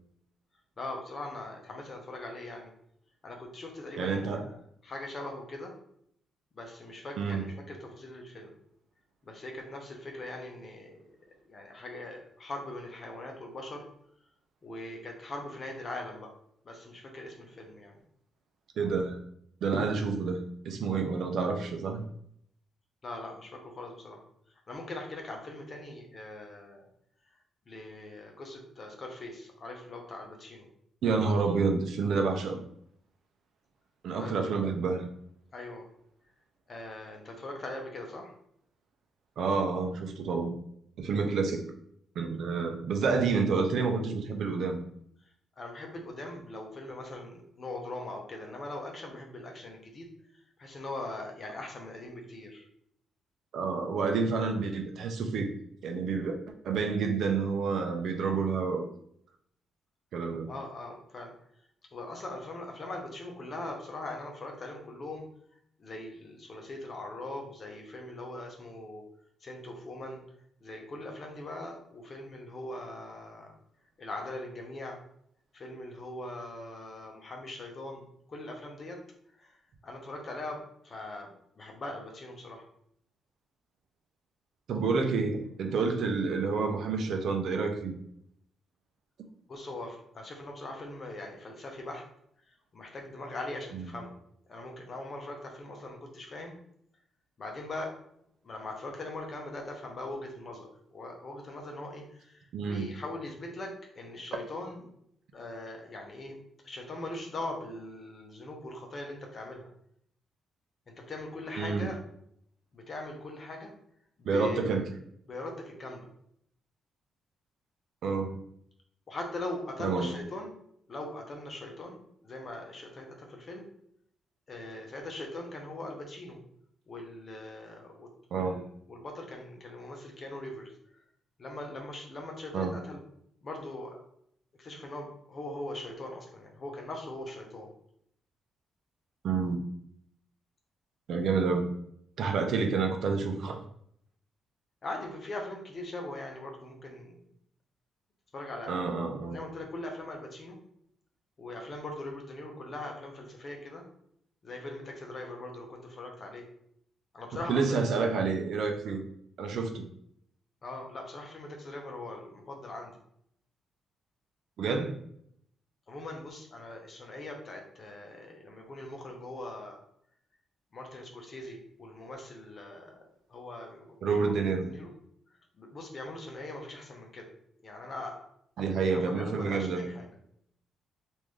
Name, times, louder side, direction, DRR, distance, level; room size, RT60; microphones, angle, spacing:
voice 1, 0.8-2.7 3.2-4.6 4.8-5.7 6.5-8.6 9.2-11.1 11.5-13.9 14.6-16.3 16.6-18.0 23.0-24.2 24.7-26.9 27.7-30.7 34.2-34.4 35.5-35.9 36.7-38.3 45.6-50.1 50.6-52.6 60.5-61.3 61.9-65.2 65.8-69.0 69.4-70.2 70.6-73.5 74.0-75.0 75.5-78.0 78.3-79.0 79.3-79.6 79.8-81.3 81.6-82.6 89.5-92.0 92.5-94.1 94.5-96.6 97.4-97.9 98.4-104.9 105.3-106.4 106.6-109.7 111.0-112.0 112.7-113.7 114.2-114.7 115.3-116.1 119.1-120.5 120.9-123.6 124.5-126.4 126.9-130.7 131.4-133.0 133.4-134.0 134.6-137.7 144.8-147.2 148.3-148.9 149.3-150.6 151.4-153.8 154.4-156.5 157.1-157.9 160.6-162.9 165.9-169.8 170.7-174.4 174.7-174.9 175.5-177.3 177.6-178.2 178.8-180.1, left 2 dB, 35° left, 2 dB, 0.7 m, -41 dB
voice 2, 4.0-4.4 7.2-7.4 18.8-19.2 19.6-22.0 31.0-32.6 34.0-35.1 39.4-40.6 41.0-41.6 42.2-44.8 53.5-55.5 55.8-56.4 56.6-58.9 60.1-60.5 84.7-88.0 93.7-94.0 102.5-102.9 111.6-111.9 114.2-114.9 118.0-118.4 119.8-120.1 128.3-128.6 132.5-132.8 139.2-139.6 141.1-141.7 142.2-143.6 148.7-149.4 157.5-159.0 159.4-159.9 164.6-165.0 174.0-174.7 178.6-179.8, right 4 dB, 65° right, 4 dB, 0.5 m, -29 dB
3.6 x 2.6 x 3.1 m, 0.69 s
cardioid pair, 140°, 0 cm